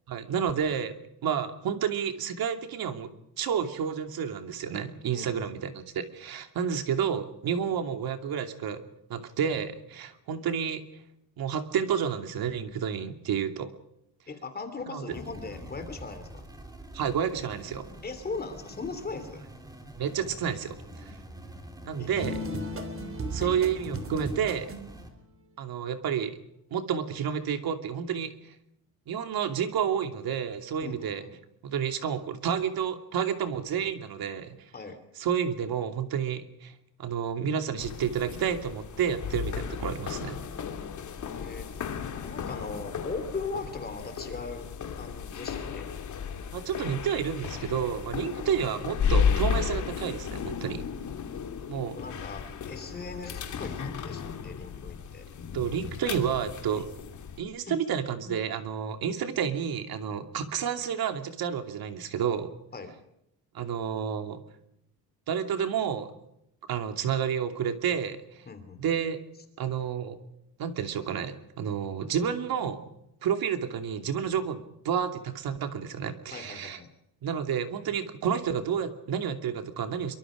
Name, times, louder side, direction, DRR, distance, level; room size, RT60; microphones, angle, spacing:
voice 1, 0.1-3.1 3.4-8.8 9.1-10.8 11.4-13.7 14.9-15.0 16.9-17.8 20.0-20.8 21.0-21.1 21.8-22.4 23.3-24.7 25.6-26.4 26.7-28.3 29.1-31.2 31.6-34.6 35.2-36.7 37.0-40.4 46.5-50.8 51.7-52.0 55.5-56.9 57.4-62.5 63.5-64.4 65.3-66.1 66.7-68.4 68.8-69.2 69.6-70.2 70.6-72.9 73.2-76.8 77.2-80.2, right 8 dB, 65° right, 7 dB, 2.8 m, -30 dB
voice 2, 5.1-5.7 14.3-16.4 18.0-19.4 22.0-22.6 23.4-23.5 30.8-31.4 34.7-35.0 41.2-41.7 42.1-44.7 45.0-45.9 48.4-48.5 51.7-55.3 56.8-56.9 57.7-57.8 58.3-58.4 62.7-62.9 68.5-69.0 76.3-76.9, left 4 dB, 25° left, 8 dB, 3.0 m, -39 dB
sound 1, 15.1-25.1, right 1 dB, 10° right, 3.3 m, -46 dB
sound 2, 22.1-25.0, equal, 35° right, 3.4 m, -35 dB
sound 3, 37.8-57.4, left 7 dB, 45° left, 2.8 m, -34 dB
26.5 x 24.0 x 5.1 m, 0.79 s
cardioid pair, 170°, 39 cm